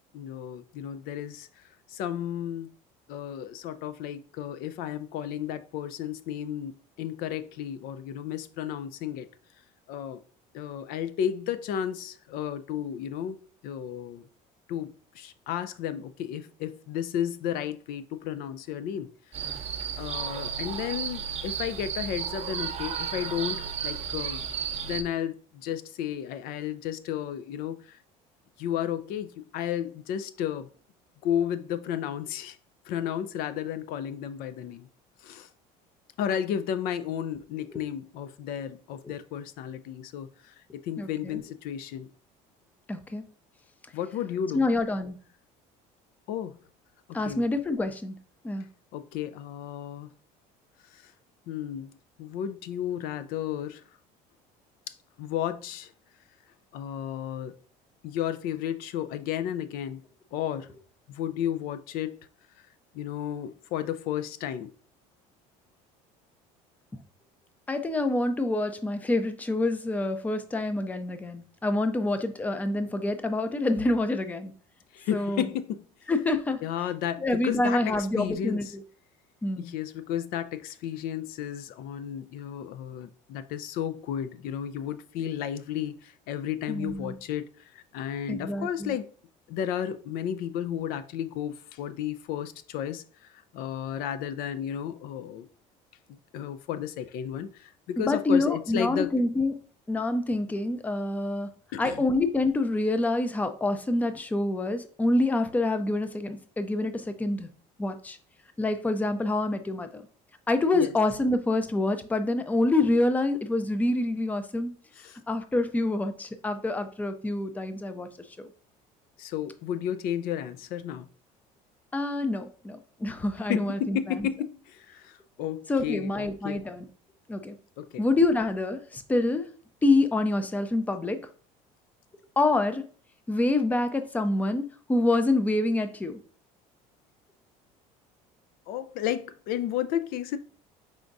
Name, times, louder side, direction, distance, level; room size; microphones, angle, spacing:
voice 1, 0.1-2.7 3.1-9.3 9.9-10.2 10.5-13.4 13.6-14.2 14.7-19.6 20.0-24.4 24.8-28.0 28.6-30.7 31.2-32.6 32.9-34.9 35.2-35.5 36.2-42.1 43.9-44.7 46.3-46.6 47.2-47.4 48.9-50.1 50.9-51.1 51.5-51.9 52.2-53.8 55.2-55.9 56.7-57.5 58.0-60.0 60.3-60.7 61.1-62.2 62.9-64.7 74.9-75.8 76.6-78.8 79.6-89.1 89.5-95.5 96.1-99.1 101.7-102.1 110.7-110.9 115.0-115.2 119.2-121.1 123.5-126.6 127.8-128.0 138.7-140.4, left 10 dB, 65° left, 0.4 m, -33 dB
sound 1, 19.3-25.0, right 7 dB, 40° right, 0.7 m, -33 dB
voice 2, 41.0-41.4 42.9-43.2 44.5-45.2 47.1-48.2 48.4-48.7 67.7-74.5 75.1-75.5 76.1-76.6 77.2-78.7 79.4-79.8 86.7-87.2 88.3-88.9 98.0-99.6 99.9-101.5 101.8-107.5 107.8-108.2 108.6-110.0 110.5-114.7 115.3-118.1 118.4-118.5 121.9-124.0 125.7-126.9 127.3-127.5 128.0-129.5 129.8-131.2 132.4-132.8 133.3-136.2, left 2 dB, 10° left, 0.4 m, -26 dB
5.1 x 3.4 x 2.6 m
cardioid pair, 115°, 16 cm